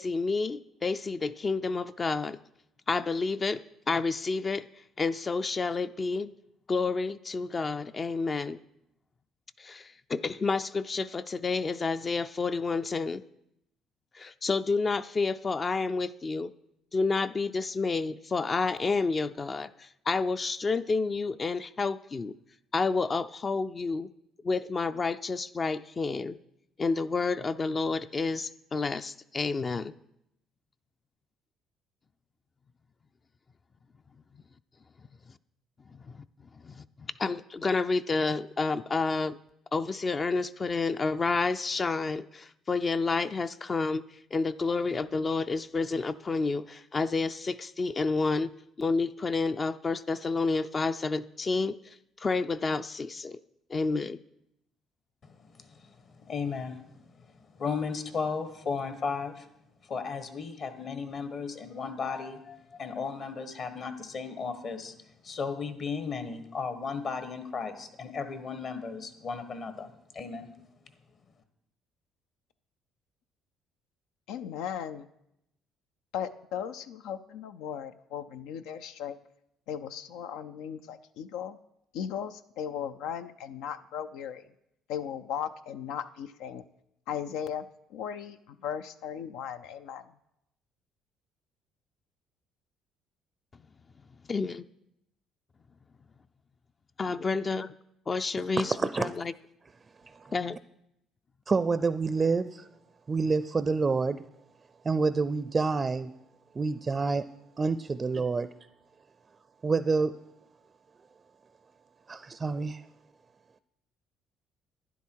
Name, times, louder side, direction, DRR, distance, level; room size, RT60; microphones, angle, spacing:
voice 1, 0.0-2.4 2.9-4.7 5.0-6.3 6.7-8.6 9.6-13.2 14.1-16.5 16.9-22.4 22.7-24.1 24.4-26.4 26.8-29.9 35.9-36.2 36.6-39.4 39.7-44.0 44.3-53.4 53.7-54.2 94.3-94.6 97.0-97.7 98.1-99.3 100.3-100.6, left 4 dB, 30° left, 11 dB, 0.4 m, -30 dB
voice 2, 55.4-56.0 56.3-57.3 57.6-59.4 59.9-64.9 65.2-70.5, left 5 dB, 50° left, 9 dB, 1.4 m, -35 dB
voice 3, 74.3-75.1 76.1-79.2 79.7-81.6 81.9-84.5 84.9-86.6 87.1-87.6 87.9-90.0, left 8 dB, 85° left, 10 dB, 0.5 m, -37 dB
voice 4, 98.6-99.1 100.0-100.3 101.5-102.7 103.1-104.2 104.8-106.1 106.5-107.3 107.6-108.5 109.6-110.1 112.1-112.9, right 4 dB, 30° right, 14 dB, 0.5 m, -28 dB
12.0 x 10.0 x 4.6 m, 0.80 s
supercardioid pair, 90°, 0 cm